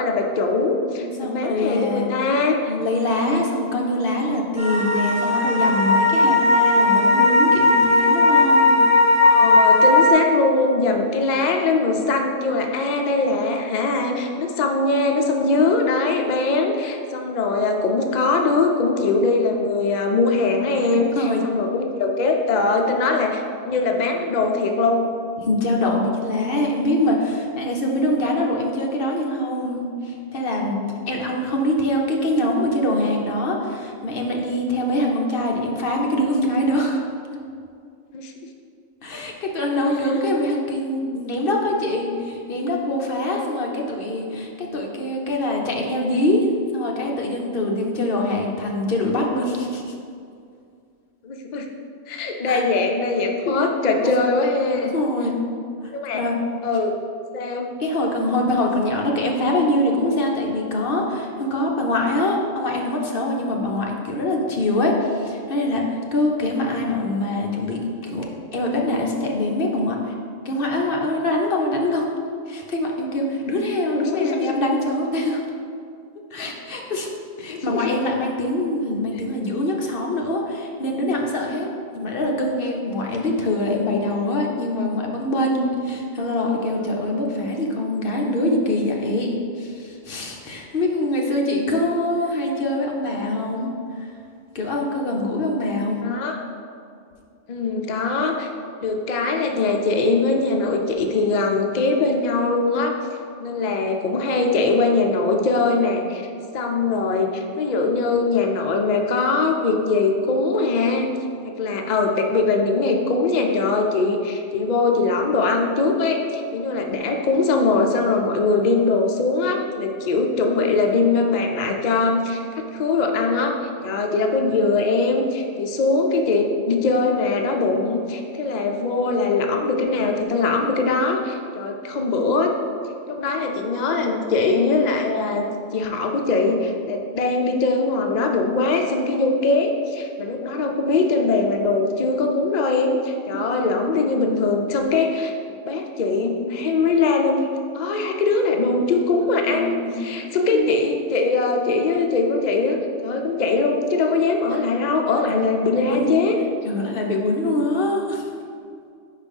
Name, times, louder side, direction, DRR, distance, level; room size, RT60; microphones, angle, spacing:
voice 1, 0.0-2.7 9.2-25.1 38.1-38.3 39.8-40.1 43.3-43.5 51.2-51.7 52.1-54.9 55.9-56.2 56.6-57.0 57.3-57.7 73.9-74.6 77.5-77.9 86.4-86.8 96.0-96.3 97.5-98.5 98.8-102.9 103.4-106.2 106.5-111.1 111.4-123.6 123.8-132.5 133.1-135.5 135.7-145.3 145.6-147.4 147.7-156.4, left 3 dB, 70° left, 3 dB, 0.4 m, -21 dB
voice 2, 0.8-2.1 2.7-8.8 9.3-9.4 21.0-21.4 25.4-30.8 31.1-37.0 39.0-49.8 52.5-52.6 53.9-54.1 54.9-55.4 56.1-56.4 57.8-70.0 70.4-72.1 72.5-75.4 76.3-77.1 77.4-93.7 94.5-96.0 149.4-150.7 155.3-156.1 156.6-158.2, left 1 dB, 50° left, 0 dB, 0.9 m, -24 dB
sound 1, 4.6-10.1, left 2 dB, 10° right, 0.5 m, -16 dB
5.1 x 4.5 x 5.2 m, 2.3 s
omnidirectional pair, 1.3 m